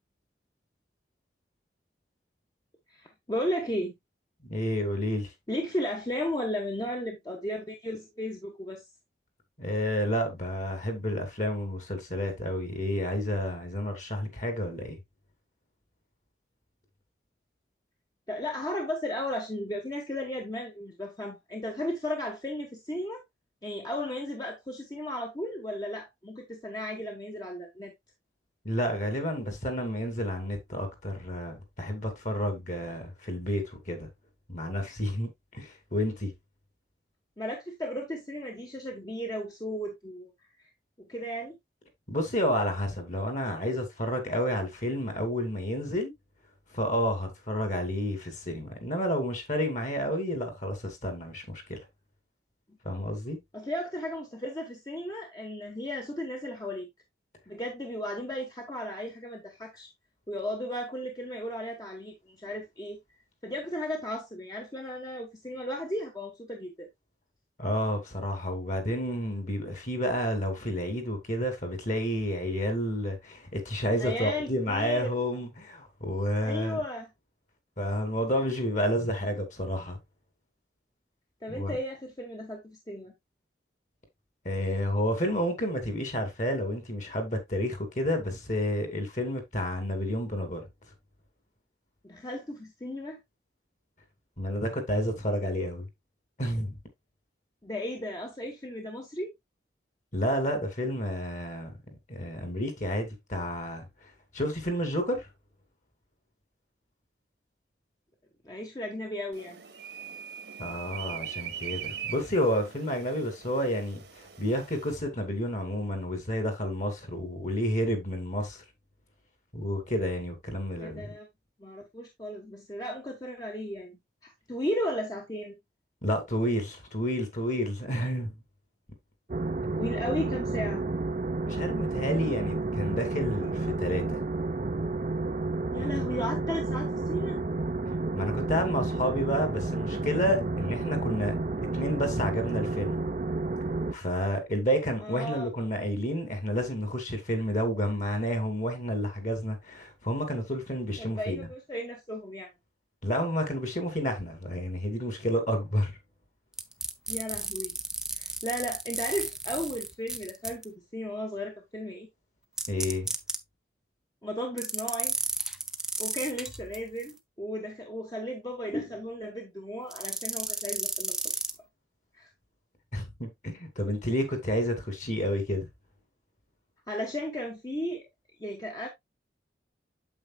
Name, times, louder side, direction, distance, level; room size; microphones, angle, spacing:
voice 1, 2.9-3.9 5.5-8.9 18.3-23.2 23.6-27.9 37.4-40.3 41.0-41.5 52.7-52.8 53.5-56.9 57.5-59.9 60.3-63.0 63.4-66.9 74.0-75.1 76.4-77.1 81.4-83.1 92.0-93.2 97.6-99.3 108.4-109.6 120.8-121.3 121.6-125.5 129.8-130.9 135.7-137.4 145.0-145.5 151.0-152.5 157.1-157.7 158.1-162.1 164.2-165.1 166.0-171.2 172.1-172.3 176.9-178.0 178.4-178.9, equal, 20° left, 1.2 m, -35 dB
voice 2, 4.5-5.3 9.6-15.0 28.6-34.1 34.5-35.3 35.5-36.3 42.1-46.1 46.7-51.8 52.8-53.4 67.6-76.8 77.8-80.0 81.5-81.7 84.4-90.7 94.4-95.9 96.4-96.8 100.1-101.7 102.1-103.8 104.3-105.3 110.6-118.6 119.5-121.1 126.0-128.3 131.5-134.2 135.8-136.1 138.1-143.0 143.9-151.5 153.0-155.9 162.7-163.1 172.9-175.7, equal, 45° left, 2.5 m, -30 dB
sound 1, 109.3-115.0, right 9 dB, 80° right, 1.5 m, -41 dB
sound 2, 129.3-143.9, right 2 dB, 45° right, 0.6 m, -31 dB
Beads-Pulled-by JGrimm, 156.6-160.6 162.6-163.4 164.6-167.1 169.9-171.6, right 2 dB, 5° right, 0.6 m, -33 dB
8.8 x 7.3 x 2.3 m
head